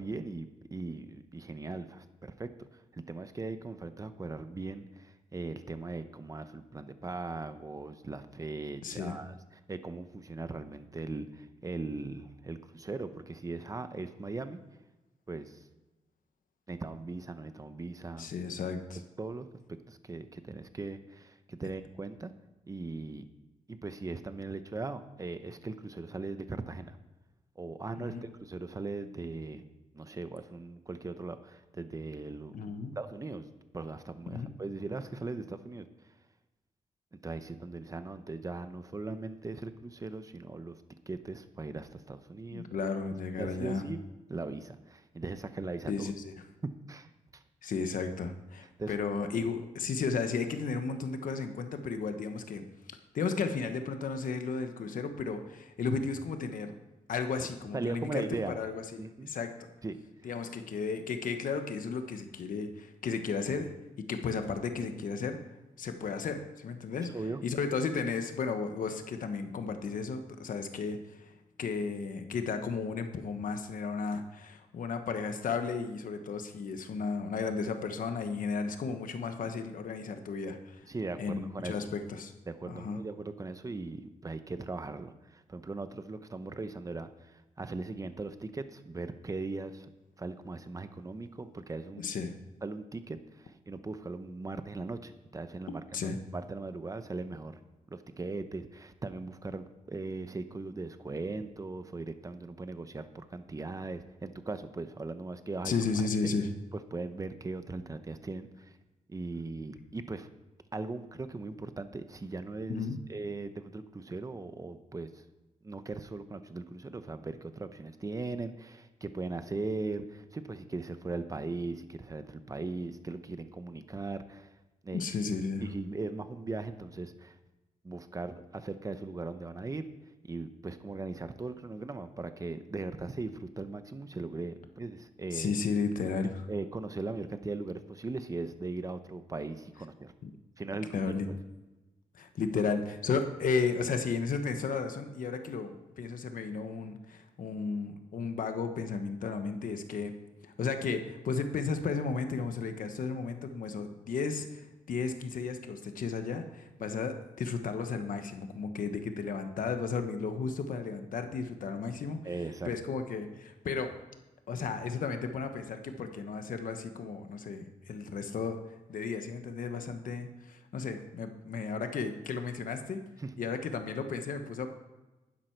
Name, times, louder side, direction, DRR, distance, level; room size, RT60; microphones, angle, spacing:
voice 1, 0.0-9.4 9.7-14.6 15.3-15.6 16.7-18.3 19.2-19.5 19.9-22.3 22.7-23.2 23.7-27.0 27.6-29.6 29.9-32.5 33.0-33.5 33.7-35.9 37.1-42.6 43.4-44.0 44.3-45.9 46.6-47.1 47.3-47.4 48.8-49.0 57.7-58.6 59.0-59.3 59.8-60.3 67.1-67.4 80.9-81.8 82.5-89.9 90.2-92.1 92.6-97.6 97.9-105.7 106.9-108.8 109.1-110.3 110.7-112.8 113.1-115.2 115.6-124.5 124.8-125.0 125.6-127.4 127.8-129.8 130.3-135.6 136.5-140.1 140.6-141.4 156.8-157.0 162.2-162.7 173.2-173.3, right 3 dB, 25° right, 10 dB, 0.9 m, -39 dB
voice 2, 8.8-9.2 18.2-19.0 27.9-28.2 32.5-32.9 34.3-34.5 42.5-43.8 45.9-46.4 47.6-52.6 53.1-56.7 57.1-59.7 60.2-65.4 65.8-80.9 81.2-82.3 82.7-83.0 92.0-92.3 95.7-96.2 105.6-106.5 112.7-113.0 124.9-125.6 135.3-136.4 140.2-140.3 140.9-141.3 142.1-150.1 150.4-162.3 162.6-164.0 164.5-168.6 168.9-173.0 173.4-174.7, left 5 dB, 80° left, 7 dB, 1.2 m, -34 dB
12.0 x 10.5 x 4.6 m, 1.1 s
wide cardioid pair, 120°, 14 cm